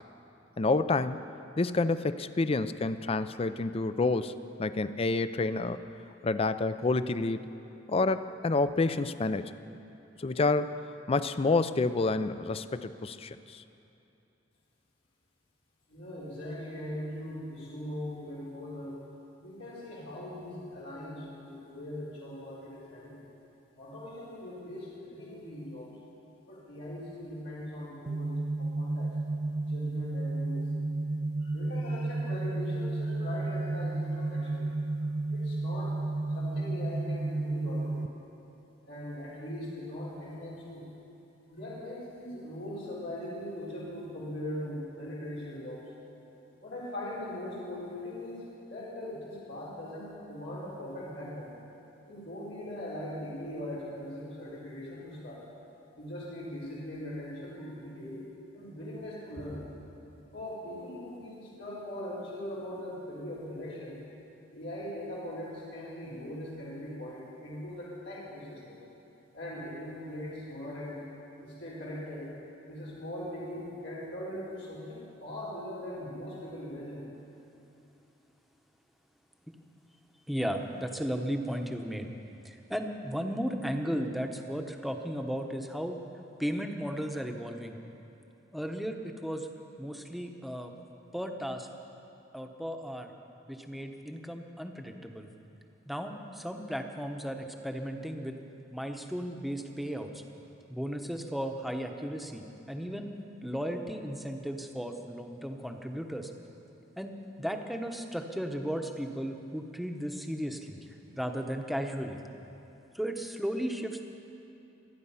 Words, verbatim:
And over time, this kind of experience can translate into roles like an A I trainer, or a data quality lead, or a- an operations manager, so which are much more stable and respected positions. Yeah, exactly. And if you zoom out even further, you can see how this aligns with where the job market is heading. Automation will replace many routine jobs, but A I still depends on humans for context, judgment, and empathy. Data collection, validations, and right analyzing transactions. It's not something A I can do fully automate, and at least not anytime soon. That makes these roles surprisingly future-proof compared to many traditional jobs. What I find the most motivating is that uh, this path doesn't demand a perfect background. You don't need a elite degree or expensive certification to start. You just need discipline, attention to detail, and willingness to learn. For people who feel stuck or unsure about their career direction, A I data projects can be lowest entry point into the tech ecosystem. And if you play it smart and stay connected, this small beginning can turn into something far bigger than most people imagine. Yeah, that's a lovely point you've made. And one more angle that's worth talking about is how payment models are evolving. Earlier, it was mostly uh, per task or per hour, which made income unpredictable. Now, some platforms are experimenting with milestone based payouts, bonuses for high accuracy, and even loyalty incentives for long term contributors. And that kind of structure rewards people who treat this seriously rather than casually. So it slowly shifts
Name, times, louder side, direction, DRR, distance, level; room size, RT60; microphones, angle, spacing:
voice 1, 0.6-1.2 1.6-5.8 6.2-7.5 7.9-9.6 10.2-10.8 11.1-13.6, left 3 dB, 30° left, 13 dB, 0.5 m, -28 dB
voice 2, 15.9-19.0 19.4-23.2 23.8-25.9 26.5-29.1 29.7-30.6 31.4-34.7 35.3-35.9 36.3-38.1 38.8-40.8 41.5-45.8 46.6-48.4 48.7-51.5 52.1-55.4 56.0-58.2 58.5-59.6 60.3-64.0 64.5-68.8 69.3-71.0 71.4-72.3 72.7-77.1, left 1 dB, 90° left, -8 dB, 4.8 m, -40 dB
sound 1, 28.1-38.1, right 2 dB, 40° right, 0.5 m, -32 dB
voice 3, 80.3-82.1 82.4-85.9 86.4-87.8 88.5-89.5 89.8-90.7 91.1-91.7 92.3-93.1 93.5-95.3 95.9-98.4 98.7-100.2 100.7-103.1 103.4-106.3 107.0-107.1 107.4-110.8 111.1-112.2 112.9-114.0, equal, ahead, 4 dB, 0.9 m, -35 dB
26.0 x 9.6 x 5.6 m, 2.9 s
head